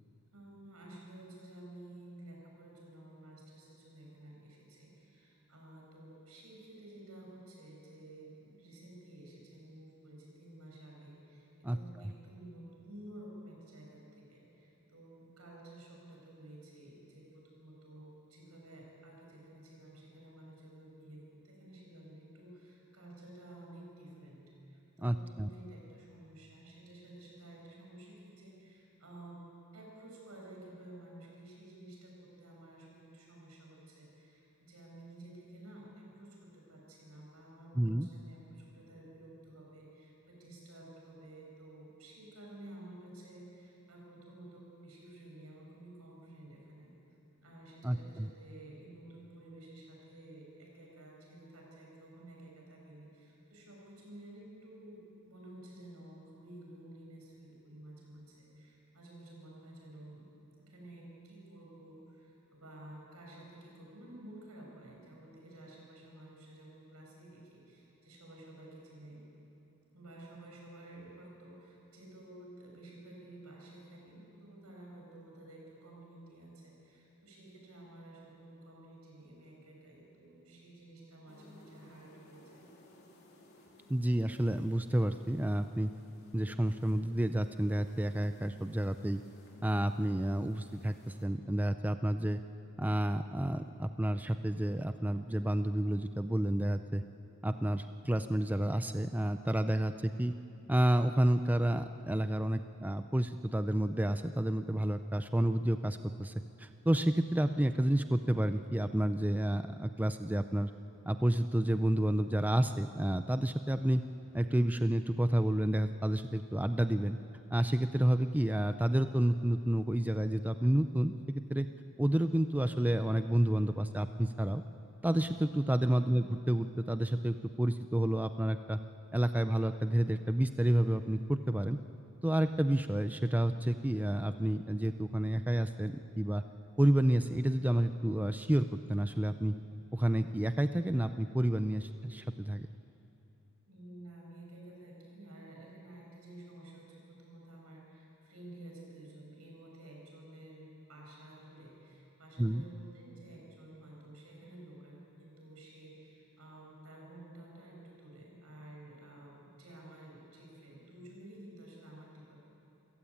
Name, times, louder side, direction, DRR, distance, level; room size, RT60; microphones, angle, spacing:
voice 1, 0.3-24.4 24.7-29.4 29.7-47.1 47.4-60.3 60.6-69.3 69.9-82.7 126.0-126.3 143.7-162.4, right 1 dB, 80° right, -1 dB, 7.2 m, -52 dB
voice 2, 25.0-25.5 37.8-38.1 47.8-48.3 83.9-85.9 86.3-89.2 89.6-92.4 92.8-97.0 97.4-100.3 100.7-110.7 111.1-114.0 114.3-117.2 117.5-121.7 122.0-124.6 125.0-128.8 129.1-131.8 132.2-136.4 136.8-139.5 139.9-142.7 152.4-152.6, right 1 dB, 10° right, 9 dB, 0.5 m, -30 dB
sound 1, 81.3-91.3, left 1 dB, 50° left, 3.6 m, -59 dB
27.5 x 16.0 x 8.6 m, 2.8 s
head